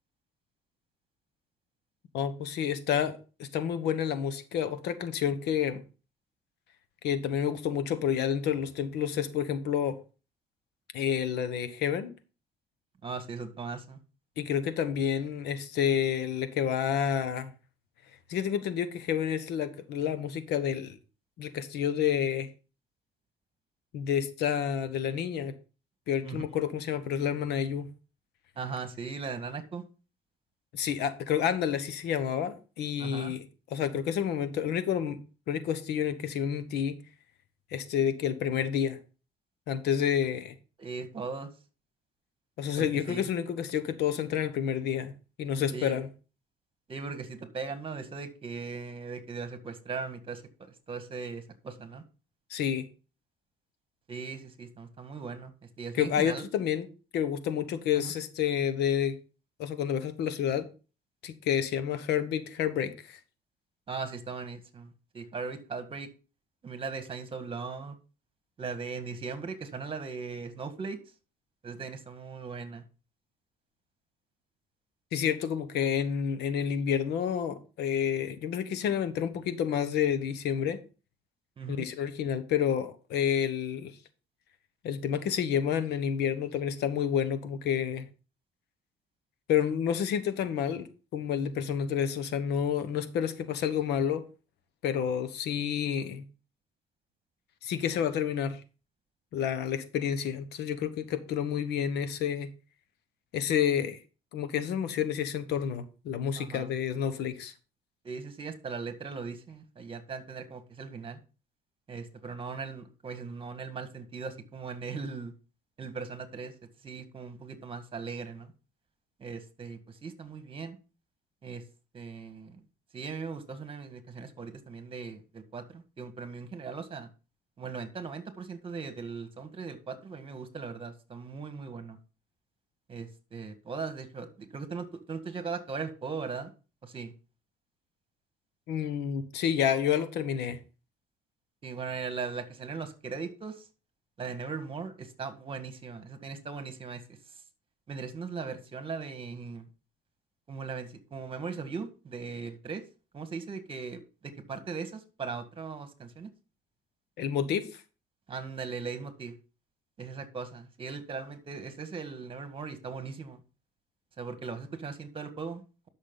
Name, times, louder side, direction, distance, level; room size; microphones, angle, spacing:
voice 1, 2.1-5.8 7.0-9.9 10.9-12.1 14.4-17.5 18.3-21.0 21.4-22.5 23.9-25.5 26.1-27.9 30.7-33.4 33.7-35.2 35.5-36.9 37.7-39.0 39.7-40.5 42.6-45.1 45.4-46.1 52.5-52.8 55.9-56.9 57.1-59.2 59.6-60.7 61.2-63.2 75.1-80.8 81.7-83.9 84.8-88.1 89.5-90.9 91.1-94.2 94.8-96.2 97.6-98.6 99.3-102.5 103.3-104.0 104.3-107.5 138.7-140.6 157.2-157.8, left 8 dB, 75° left, 1.2 m, -29 dB
voice 2, 13.0-14.0 26.2-26.4 28.6-29.8 33.0-33.3 40.8-41.5 42.8-43.3 45.7-46.0 46.9-50.4 50.9-52.0 54.1-56.4 57.9-58.1 63.9-66.1 66.6-68.0 68.6-71.0 71.6-72.8 81.6-81.9 106.4-106.7 108.0-111.2 111.9-115.3 115.8-116.5 116.8-118.5 119.2-120.8 121.4-121.6 121.9-122.6 122.9-127.1 127.6-132.0 132.9-136.5 136.8-137.1 141.6-143.7 144.2-147.0 147.9-149.7 150.5-152.8 153.1-156.3 158.3-159.3 160.0-163.4 164.2-165.9, right 5 dB, 30° right, 1.8 m, -39 dB
11.5 x 6.1 x 3.9 m
cardioid pair, 110°, 17 cm